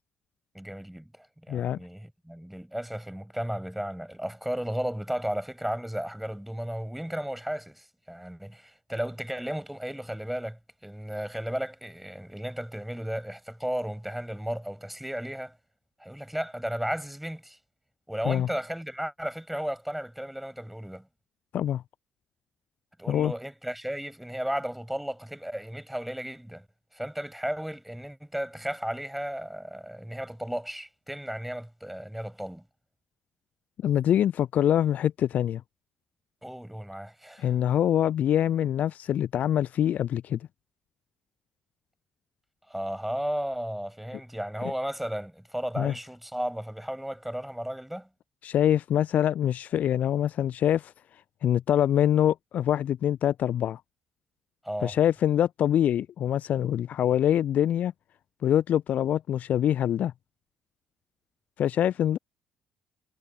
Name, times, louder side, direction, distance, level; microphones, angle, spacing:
voice 1, 0.5-15.6 16.0-17.6 18.1-21.1 23.0-26.6 26.9-32.6 36.4-37.5 42.7-48.1 54.6-54.9, equal, 5° right, 6.5 m, -34 dB
voice 2, 1.5-1.8 18.2-18.5 21.5-21.8 23.1-23.3 33.8-35.6 37.4-40.5 45.8-45.9 48.4-50.9 51.4-53.8 54.8-57.9 58.4-60.1 61.6-62.2, left 10 dB, 50° left, 0.9 m, -24 dB
figure-of-eight pair, 45°, 3 cm